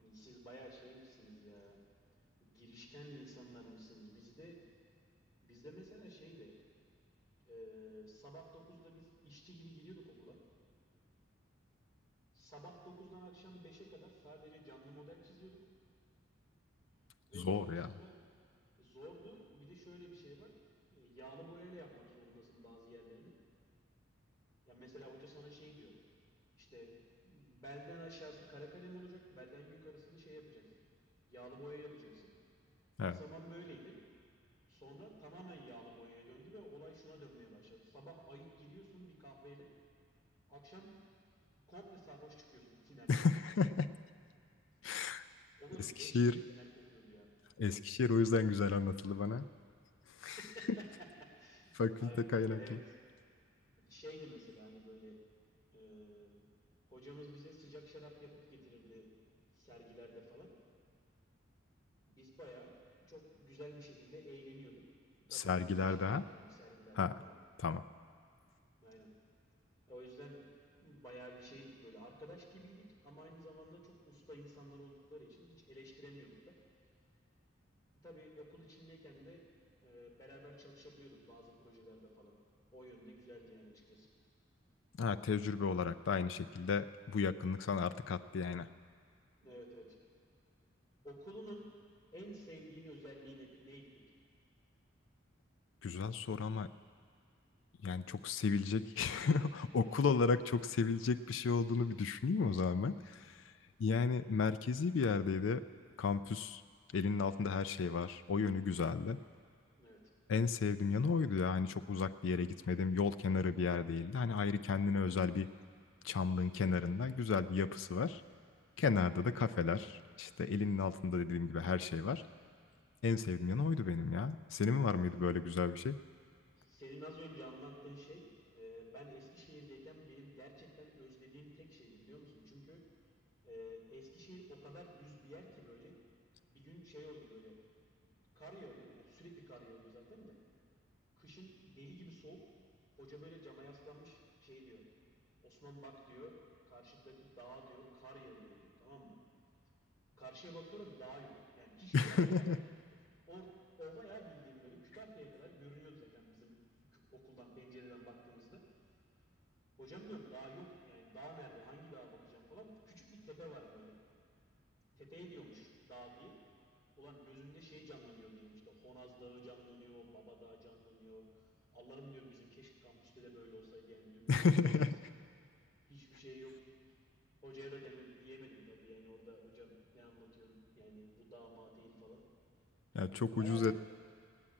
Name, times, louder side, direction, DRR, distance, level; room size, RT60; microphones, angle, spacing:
voice 1, 0.0-1.8 2.4-4.6 5.4-6.5 7.5-10.4 12.3-15.6 17.3-18.3 18.8-20.5 20.9-23.3 24.7-25.9 26.6-30.7 31.3-32.3 33.0-34.0 34.7-39.7 40.5-41.0 41.7-43.2 45.6-47.3 50.2-52.8 53.8-55.2 55.7-56.4 56.9-59.1 59.6-60.5 62.1-62.8 63.1-64.8 65.3-67.4 68.8-69.1 69.9-70.4 70.8-76.6 78.0-79.4 79.8-82.3 82.7-84.1 89.4-90.0 91.0-91.6 92.1-94.0 99.9-100.0 109.8-110.0 126.5-128.3 128.5-132.8 133.4-136.0 136.4-137.6 138.3-140.4 141.2-142.5 143.0-144.8 145.4-146.4 146.7-149.1 150.2-152.6 153.3-153.5 153.8-156.6 156.9-158.6 159.8-163.9 165.0-166.3 167.0-171.2 171.7-174.9 175.9-176.6 177.4-182.2 183.4-183.7, equal, 20° left, -3 dB, 2.8 m, -54 dB
voice 2, 17.3-17.9 33.0-33.2 43.1-43.9 44.8-45.2 46.0-46.4 47.6-49.4 50.2-50.4 51.7-52.8 65.3-66.2 67.0-67.1 67.6-67.8 85.0-88.7 95.8-96.7 97.8-103.4 103.8-105.6 106.0-106.6 106.9-109.2 110.3-115.5 116.0-118.2 118.8-122.2 123.0-126.0 151.9-152.6 174.3-174.9 182.9-183.7, left 5 dB, 80° left, 11 dB, 0.4 m, -33 dB
17.5 x 7.3 x 9.6 m, 2.3 s
head